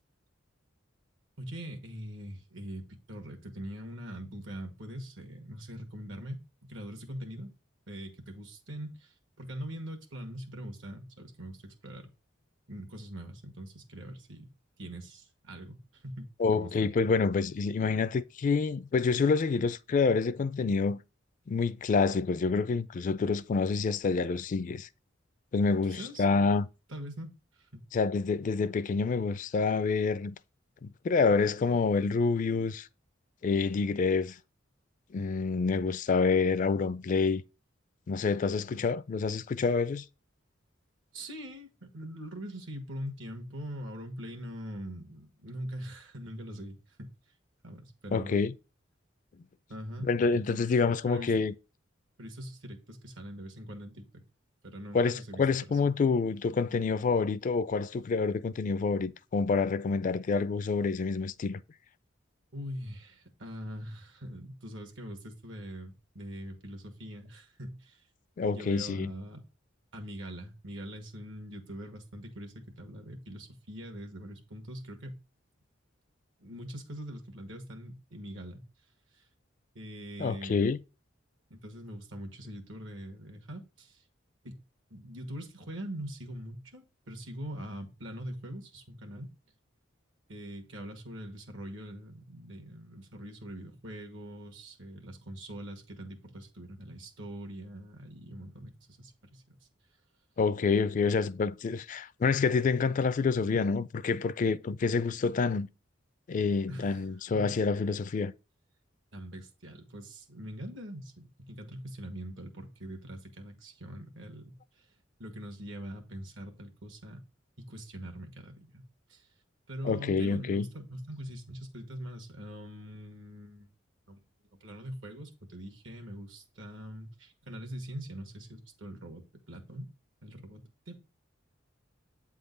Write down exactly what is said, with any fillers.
Oye, eh, eh, Víctor, te tenía una duda. ¿Puedes, eh, no sé, recomendarme creadores de contenido eh, que te gusten? Porque ando viendo, explorando, siempre me gusta, sabes que me gusta explorar mm, cosas nuevas, entonces quería ver si tienes algo que Ok, pues mostrarme. bueno, pues i- imagínate que pues yo suelo seguir los creadores de contenido muy clásicos. Yo creo que incluso tú los conoces y hasta ya los sigues. Pues me Quizás, gusta, o tal vez no. sea, desde, desde pequeño me gusta ver creadores como el Rubius, eh, Digref, mm, me gusta ver Auronplay. No sé, ¿te has escuchado? ¿Los has escuchado a ellos? Sí, el Rubius lo seguí por un tiempo, ahora un Play no, nunca, nunca lo seguí, jamás, Ok. pero, ajá, Entonces, entonces digamos pero he como visto, que, he visto esos directos que salen de vez en cuando en TikTok, pero no, ¿cuál nunca es, los he cuál visto es como personal. tu, tu contenido favorito o cuál es tu creador de contenido favorito? Como para recomendarte algo sobre ese mismo estilo. Uy, ah, tú sabes que me gusta esto de, de filosofía. Ok, Yo veo sí. a, a Migala. Migala es un youtuber bastante curioso que te habla de filosofía desde varios puntos. Creo que muchas cosas de las que planteo están en Migala. Ok. Eh, entonces me gusta mucho ese youtuber de, de ajá. Y youtubers que juegan no sigo mucho, pero sigo a Plano de Juegos, es un canal eh, que habla sobre el desarrollo, de, de- el desarrollo sobre videojuegos, eh, las consolas, qué tanta importancia tuvieron en la historia y un montón de cosas así parecidas. Ok, ok, o sea, es- bueno, es que a ti te encanta la filosofía, ¿no? ¿Por qué, por qué, por qué ese gusto tan, eh, tan so- hacia la filosofía? Tan bestial. Pues me encanta, sí, me encanta el cuestionamiento, el porqué detrás de cada acción, el, lo que nos lleva a pensar tal cosa y cuestionarme cada día. Ok, Pero te digo, ok, me gustan, me gustan coincidir muchas cositas más. Um, no, no plano de juegos, como te dije, me gustan canales de ciencia. No sé si has visto el robot de Platón. El robot de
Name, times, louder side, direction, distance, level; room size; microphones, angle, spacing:
voice 1, 1.4-7.5 7.9-12.1 12.7-14.5 14.8-16.9 25.9-26.3 26.9-27.3 27.6-27.8 41.1-47.1 47.6-48.4 49.7-51.3 52.2-54.2 54.6-55.8 62.5-68.0 68.4-69.4 69.9-75.2 76.4-78.7 79.1-79.2 79.7-80.7 81.5-84.0 84.4-84.6 84.9-89.3 90.3-99.6 106.7-107.0 107.3-107.5 109.1-114.8 115.2-117.2 117.6-118.8 119.1-119.3 119.7-123.7 124.1-124.2 124.6-129.9 130.2-131.0, equal, 75° right, 1.4 m, -43 dB
voice 2, 16.4-21.0 21.5-24.9 25.5-26.7 27.9-30.4 30.8-32.9 33.4-34.3 35.1-37.4 38.1-40.0 48.1-48.5 50.1-51.5 54.9-61.6 68.4-69.1 80.2-80.8 100.4-105.7 106.3-108.3 119.8-120.7, left 4 dB, 40° left, 0.3 m, -27 dB
8.3 x 3.7 x 3.9 m
head